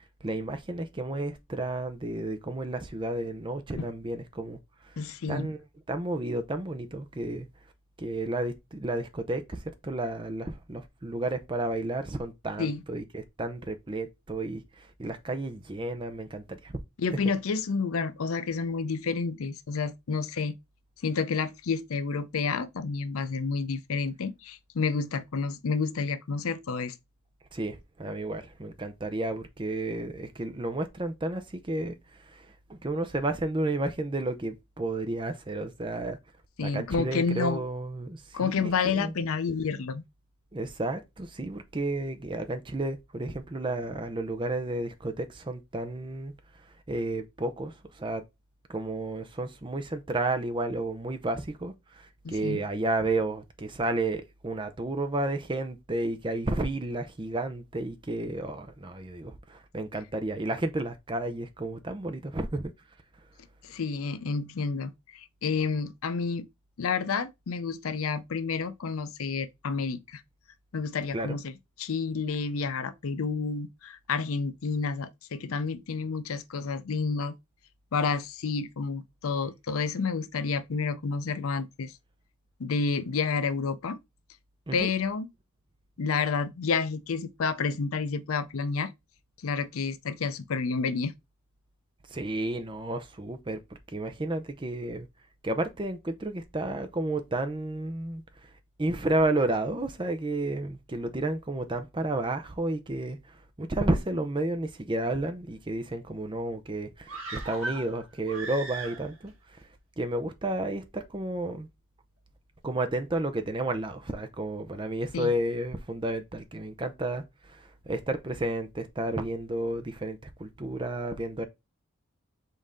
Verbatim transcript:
Las imágenes que muestran de, de cómo es la ciudad de noche también es como Sí, tan, tan movido, tan bonito que, que la, dis- la discoteca, ¿cierto? La- la- los lugares para bailar son sí. tantos y que están repletos y, y las calles llenas, me encantaría. Y opino que es un lugar, o sea, que son muy diferentes. O sea, no sé, siento que la fiesta europea también va a ser muy diferente. Y me gusta cono- me gustaría conocer todo eso. Sí, a mí igual, me encantaría porque es que lo muestran tan así que, que uno se va haciendo una imagen de lo que podría hacer. O sea, acá Sí, en como que Chile no, creo, como que sí, es vale la que pena vivirlo. exacto, sí, porque que acá en Chile, por ejemplo, la- los lugares de discoteca son tan eh, pocos, o sea, como son s- muy central igual o muy básicos, que Sí, allá veo que sale una turba de gente y que hay filas gigantes y que, oh, no, yo digo, me encantaría. Y la gente en las calles, como tan bonito. sí, e- entiendo. Em, a mí, la verdad, me gustaría primero conocer América. Me gustaría Claro, conocer Chile, viajar a Perú, Argentina. sa- Sé que también tiene muchas cosas lindas. Brasil, como todo, todo eso me gustaría primero conocerlo antes de viajar a Europa. ujú, Pero la verdad, viaje que se pueda presentar y se pueda planear, claro que estaría súper bienvenido. sí, no, súper, porque imagínate que, que aparte encuentro que está como tan infravalorado, o sea, que, que lo tiran como tan para abajo y que muchas veces los medios ni siquiera hablan y que dicen como no, que Estados Unidos, que Europa y tanto, que me gusta ahí estar como, como atento a lo que tenemos al lado, ¿sabes? Como para mí eso Sí, es fundamental, que me encanta estar presente, estar viendo diferentes culturas, viendo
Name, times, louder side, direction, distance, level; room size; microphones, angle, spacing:
voice 1, 0.2-4.6 4.8-4.9 5.3-5.6 5.9-7.5 8.0-16.7 27.5-31.9 32.3-36.2 36.6-39.1 40.5-46.3 46.9-48.2 48.7-62.7 71.1-71.4 84.7-84.9 92.1-95.1 95.4-98.5 98.8-109.3 110.0-111.7 112.6-121.4, right 2 dB, 20° right, 0.5 m, -32 dB
voice 2, 5.0-5.5 12.6-12.8 17.0-20.6 21.0-26.9 36.6-37.6 38.3-40.0 52.2-52.6 63.6-66.5 66.8-70.2 70.7-71.5 71.8-77.3 77.9-81.9 82.6-84.0 84.7-85.3 86.0-88.9 89.4-91.1 115.1-115.3, left 5 dB, 75° left, 0.5 m, -30 dB
sound 1, 107.1-109.3 109.6-109.7, right 3 dB, 65° right, 1.8 m, -37 dB
5.3 x 2.7 x 3.6 m
head